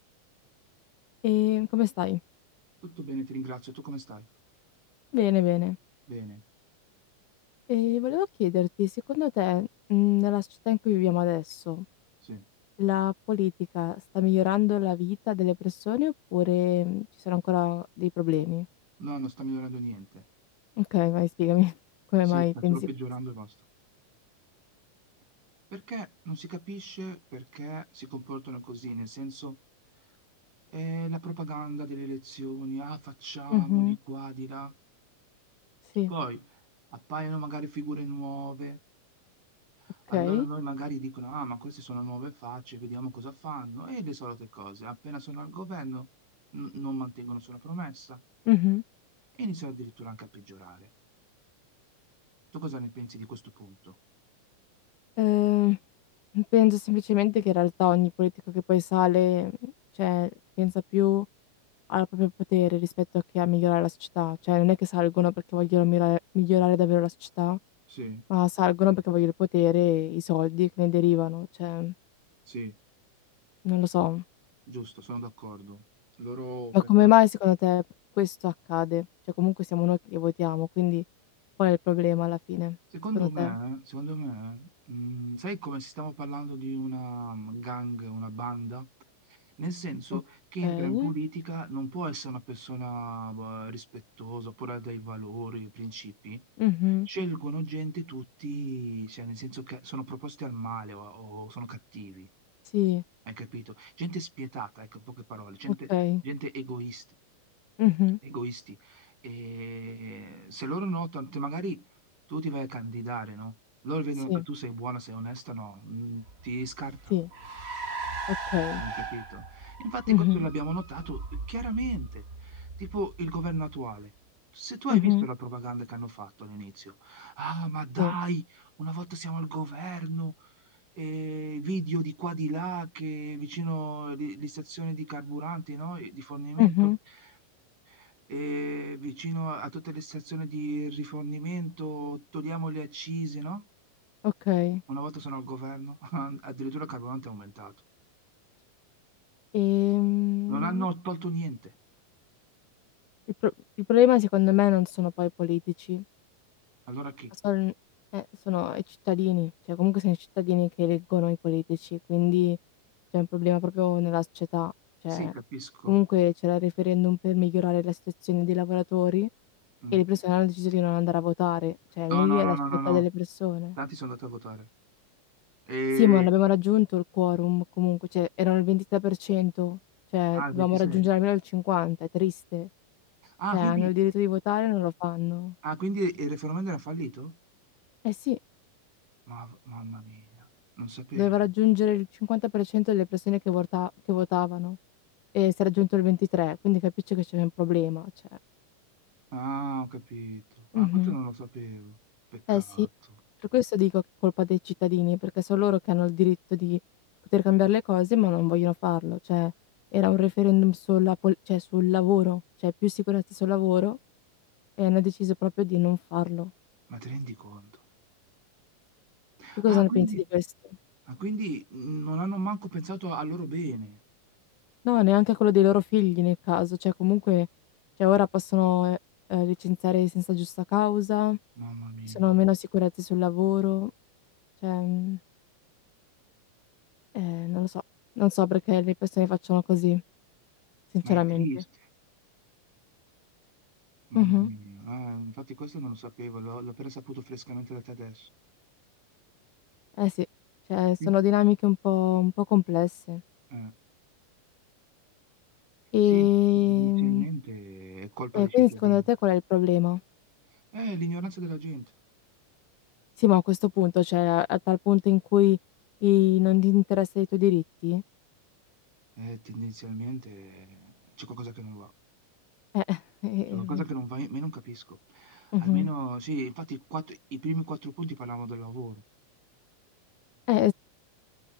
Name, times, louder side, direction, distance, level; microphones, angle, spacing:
voice 1, 1.2-2.2 5.1-5.8 7.7-11.9 12.8-18.7 20.8-21.7 22.1-22.8 33.5-34.0 36.0-36.1 40.1-40.5 48.5-48.8 55.2-55.8 56.3-59.7 60.0-60.3 60.6-61.3 61.9-63.1 63.3-67.6 68.3-71.9 73.7-74.2 76.7-77.8 78.2-79.1 79.4-81.0 81.6-82.8 83.2-83.5 90.1-90.2 90.6-91.1 96.6-97.1 102.7-103.0 105.7-106.2 107.8-108.2 114.3-114.4 117.1-117.3 118.3-118.8 120.1-120.5 124.9-125.3 128.0-128.2 136.6-137.0 144.2-144.8 149.5-150.9 153.4-153.5 153.9-155.6 155.9-156.0 157.4-157.7 158.1-162.6 163.1-164.3 164.5-164.7 165.0-165.3 165.9-168.0 168.2-169.3 169.9-172.6 172.9-173.8 176.0-179.8 180.1-182.7 183.5-185.5 188.0-188.4 191.1-194.8 195.3-198.1 200.7-201.2 202.5-202.9 203.5-206.8 207.3-209.5 209.9-214.0 214.8-216.5 219.6-220.1 220.3-220.4 224.9-227.5 228.0-229.0 229.3-231.4 232.2-233.9 234.6-235.2 237.1-237.7 238.2-240.0 240.9-241.5 244.2-244.5 250.0-250.3 250.7-253.2 255.9-257.3 258.3-260.0 263.2-265.6 266.0-268.0 272.7-273.8 275.5-275.9 280.5-280.7, left 16 dB, 80° left, 2.1 m, -24 dB
voice 2, 2.8-4.3 6.1-6.4 12.2-12.4 19.0-20.2 22.2-23.5 25.7-29.6 30.7-34.7 36.1-36.4 36.9-38.8 40.1-46.1 46.5-48.2 49.4-50.9 52.5-54.0 67.9-68.2 72.5-72.8 74.7-75.8 76.2-77.1 82.9-88.9 89.6-96.4 97.1-102.3 103.3-105.9 106.2-107.0 108.2-111.8 112.3-113.5 113.8-117.2 118.5-121.2 121.5-124.1 124.5-130.3 131.0-136.9 137.9-143.6 144.9-147.7 150.5-151.7 156.9-157.3 165.1-166.0 169.8-170.0 172.1-173.1 173.8-174.7 175.7-176.3 180.3-181.1 183.2-183.9 185.6-187.3 189.3-190.5 190.8-191.3 199.3-200.4 200.7-201.9 202.3-202.9 216.9-217.7 219.4-220.2 221.1-224.0 231.6-232.3 241.0-241.6 244.1-248.3 251.0-251.1 253.5-253.7 256.1-256.3 256.5-259.0 260.7-261.9 269.2-270.9 271.2-271.9 273.5-279.0, right 2 dB, 75° right, 9.6 m, -35 dB
Car, 116.3-124.0, right 4 dB, 30° right, 1.9 m, -39 dB
omnidirectional pair, 3.8 m